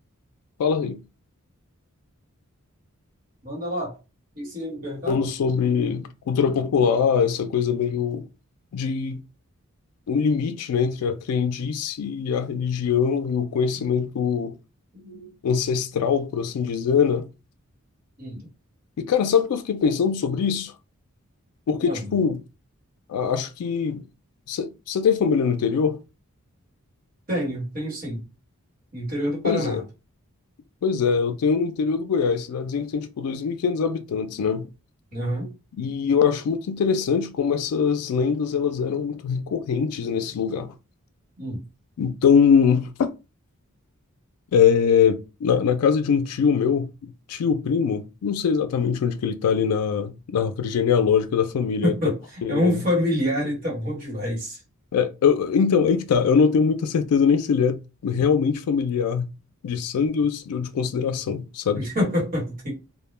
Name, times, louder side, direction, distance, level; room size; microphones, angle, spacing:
voice 1, 0.6-1.0 5.1-8.3 8.7-9.2 10.1-14.6 15.4-17.3 19.0-20.7 21.7-22.4 23.1-24.0 24.5-26.0 29.4-29.8 30.8-34.7 35.8-40.8 42.0-43.1 44.5-46.9 47.3-51.9 52.4-52.8 54.9-59.3 59.6-61.8, left 6 dB, 85° left, 0.3 m, -22 dB
voice 2, 3.4-4.0 4.3-5.2 14.9-15.3 18.2-18.5 21.8-22.2 27.3-28.2 28.9-29.8 35.1-35.5 41.4-41.6 51.8-54.6 61.7-62.7, equal, 40° right, 1.2 m, -27 dB
2.1 x 2.1 x 3.1 m
head